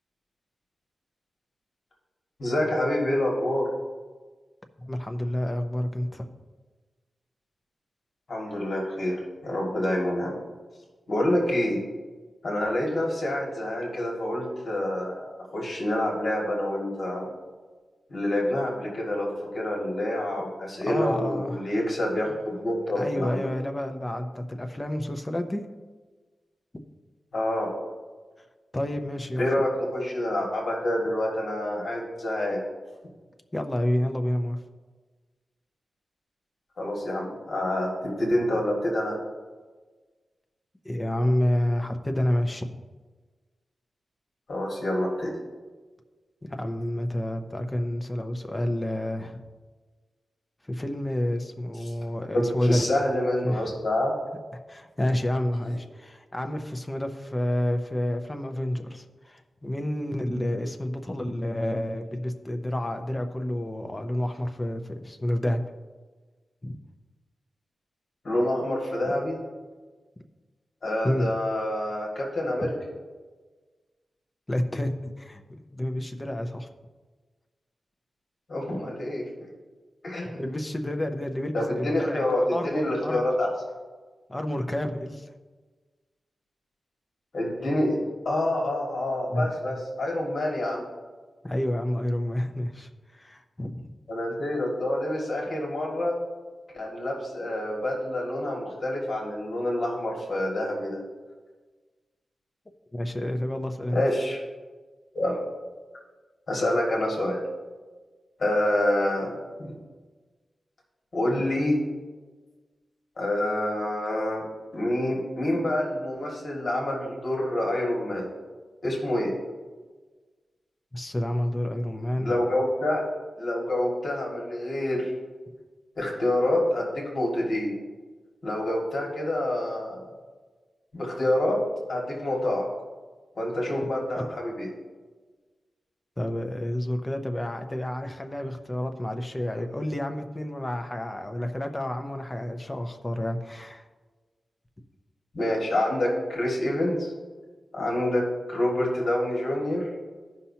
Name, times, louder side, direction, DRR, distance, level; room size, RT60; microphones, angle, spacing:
voice 1, 2.4-3.7 8.3-10.4 11.1-11.8 12.4-17.3 18.1-23.4 27.3-27.7 29.4-32.6 36.8-39.2 44.5-45.4 52.3-54.2 68.2-69.4 70.8-72.7 78.5-79.3 80.0-80.3 81.5-83.5 87.3-88.0 88.3-90.8 94.1-96.2 96.7-101.0 103.9-104.4 105.1-105.4 106.5-107.4 108.4-109.3 109.6-109.7 111.1-111.8 113.2-114.5 114.7-118.3 118.8-119.3 122.2-123.0 123.4-125.1 126.0-127.7 128.4-130.1 130.9-131.6 131.9-132.7 133.4-134.7 145.3-147.1 147.7-149.9, left 1 dB, 50° left, -2 dB, 2.0 m, -27 dB
voice 2, 4.8-6.3 20.8-21.6 22.9-25.6 28.7-29.5 33.5-34.6 40.8-42.8 46.4-49.4 50.7-52.8 53.4-53.7 54.7-65.6 66.6-66.8 69.1-69.2 71.0-71.3 74.5-76.7 80.3-83.2 84.3-85.3 89.3-89.5 91.4-93.9 102.9-104.0 120.9-122.4 136.2-143.8, left 1 dB, 15° left, 5 dB, 0.7 m, -29 dB
15.0 x 5.7 x 2.8 m, 1.3 s
wide cardioid pair, 160°, 0 cm